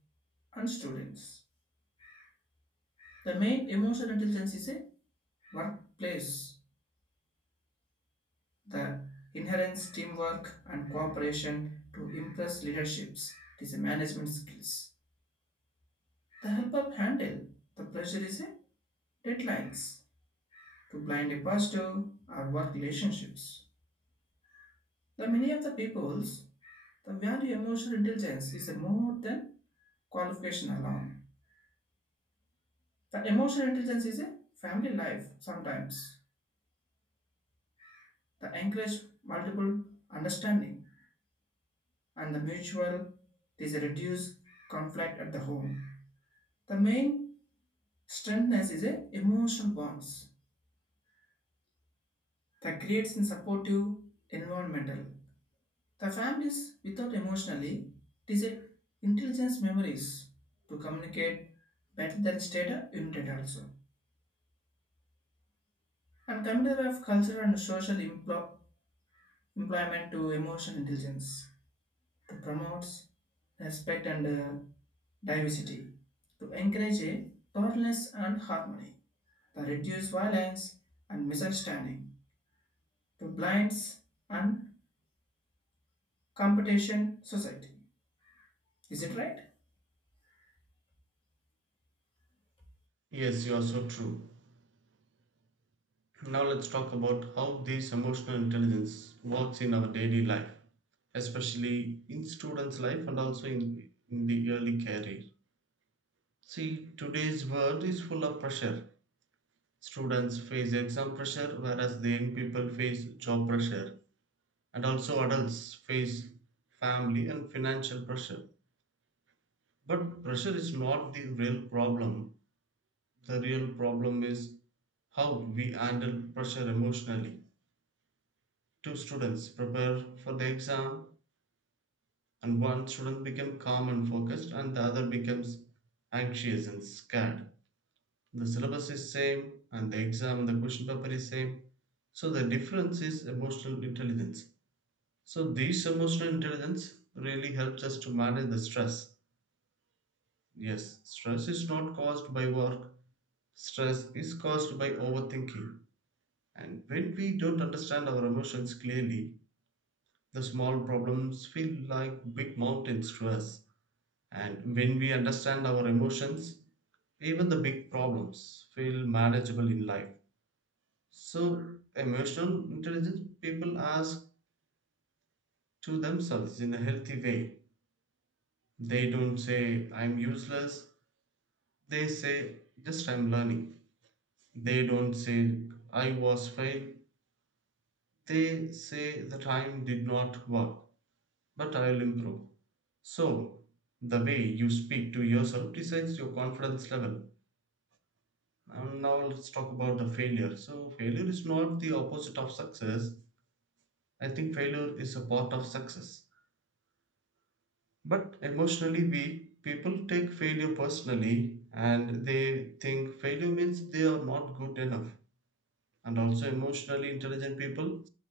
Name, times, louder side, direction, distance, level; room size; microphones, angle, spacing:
voice 1, 0.5-1.4 2.0-2.3 3.0-4.9 5.4-6.5 8.7-14.8 16.3-18.6 19.2-20.0 20.5-23.6 24.5-24.7 25.2-29.5 30.1-31.2 33.1-34.4 34.6-36.1 37.8-38.0 38.4-40.8 42.2-43.1 43.6-46.0 46.7-47.3 48.1-50.2 52.6-55.2 56.0-57.9 58.3-58.7 59.0-60.3 60.7-61.5 62.0-63.7 66.3-68.6 69.6-71.5 72.3-73.0 73.6-74.7 75.2-75.9 76.4-78.9 79.5-80.7 81.1-82.1 83.2-83.9 84.3-84.7 86.4-87.8 88.9-89.4, equal, 30° left, 3.5 m, -34 dB
voice 2, 93.1-94.4 96.2-100.6 101.1-105.3 106.5-108.9 109.8-114.0 114.7-116.3 116.8-118.5 119.9-122.3 123.3-124.6 125.1-127.4 128.8-131.1 132.4-135.6 136.1-137.5 138.3-141.7 142.2-144.5 145.3-149.1 150.6-153.0 153.6-155.8 156.6-159.4 160.3-163.6 164.3-166.6 167.2-170.2 171.2-174.2 175.8-177.6 178.8-180.9 181.9-183.8 184.5-187.0 188.3-190.9 191.6-192.5 193.0-193.6 194.0-197.3 198.7-203.2 204.2-206.2 208.0-215.2 216.0-218.1, right 3 dB, 90° right, 0.7 m, -32 dB
6.7 x 6.4 x 3.3 m
head